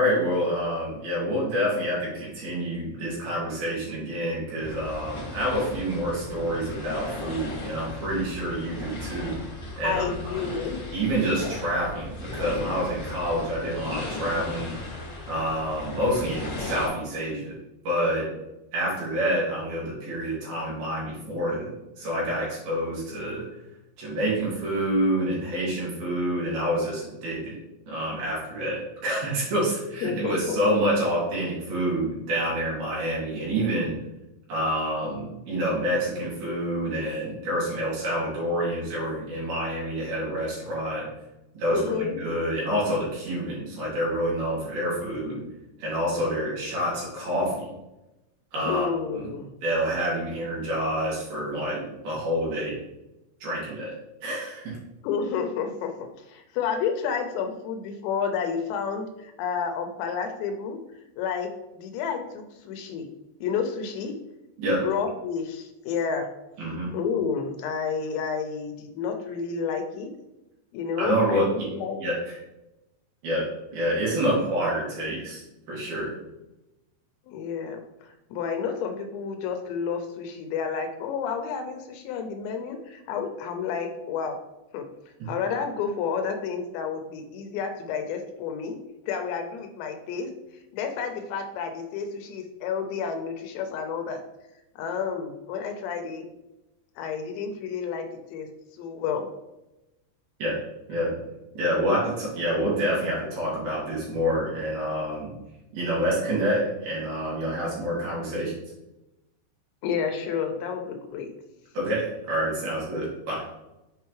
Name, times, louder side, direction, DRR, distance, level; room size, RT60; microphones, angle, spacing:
voice 1, 0.0-9.4 9.7-10.5 10.9-14.8 15.3-17.6 17.9-18.3 18.7-21.7 22.0-23.5 24.0-27.6 27.9-34.0 34.5-41.1 41.6-45.4 45.8-47.7 48.5-49.3 49.6-52.8 53.4-54.0 54.2-54.8 64.6-64.9 66.6-66.9 71.0-71.7 72.0-72.2 73.2-75.4 75.7-76.2 100.4-100.6 100.9-101.2 101.6-105.3 105.7-108.5 111.7-113.5, equal, 60° right, -6 dB, 3.6 m, -27 dB
sound 1, 4.6-16.9, left 2 dB, 55° left, 1.2 m, -37 dB
voice 2, 9.8-10.9 30.0-30.8 41.7-42.2 48.5-49.5 55.0-60.8 61.2-63.1 63.4-64.2 64.8-66.3 66.9-70.1 70.7-72.0 77.3-84.4 84.7-84.9 85.3-88.8 89.1-90.3 90.7-94.2 94.8-96.2 97.0-98.5 98.8-99.3 109.8-111.3, left 6 dB, 85° left, 5 dB, 3.0 m, -30 dB
7.6 x 4.6 x 3.1 m, 0.95 s
omnidirectional pair, 5.2 m